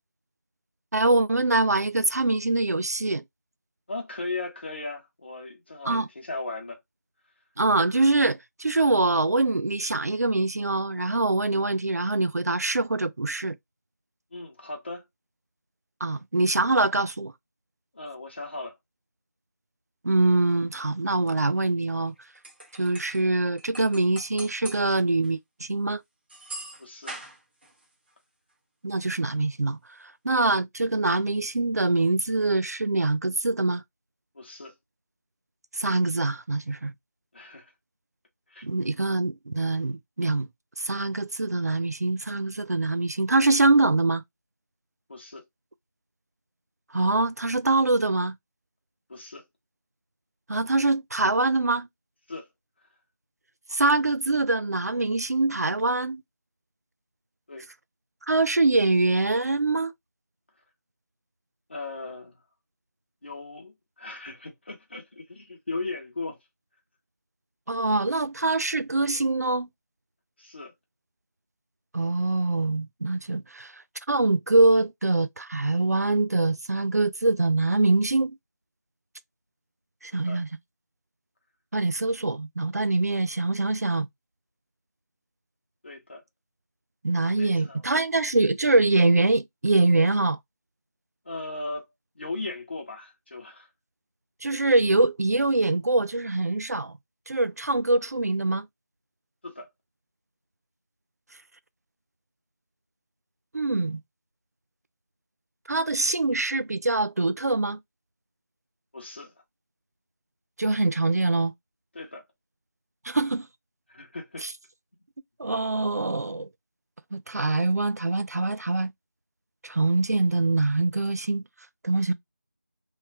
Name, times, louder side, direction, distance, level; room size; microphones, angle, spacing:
voice 1, 0.9-3.2 5.9-6.1 7.6-13.6 16.0-17.3 20.0-22.1 22.8-26.0 28.8-33.8 35.7-36.9 38.6-40.5 40.8-44.2 46.9-48.4 50.5-51.9 53.7-56.2 58.3-59.9 67.7-69.7 71.9-73.8 74.1-78.4 80.0-80.5 81.7-84.1 87.0-90.4 94.4-96.9 97.3-98.7 103.5-104.0 105.7-107.8 110.6-111.5 113.0-113.5 114.4-114.5 115.4-116.5 117.1-118.9 119.6-121.4 121.8-122.1, right 2 dB, 60° right, 0.4 m, -24 dB
voice 2, 3.9-6.8 14.3-15.0 17.9-18.7 26.8-27.2 34.3-34.7 37.3-37.7 38.5-38.6 45.1-45.4 49.1-49.4 52.3-52.5 57.5-57.7 61.7-62.4 63.2-66.4 70.4-70.7 80.1-80.4 85.8-86.2 87.4-87.8 91.2-91.9 92.1-93.7 99.4-99.7 108.9-109.3 111.9-112.2 113.9-114.4, left 3 dB, 35° left, 1.0 m, -37 dB
sound 1, 22.2-23.2 23.6-24.9 25.2-25.3 26.3-27.8, right 2 dB, 35° right, 0.9 m, -42 dB
3.1 x 2.2 x 3.2 m
figure-of-eight pair, 170°, 10 cm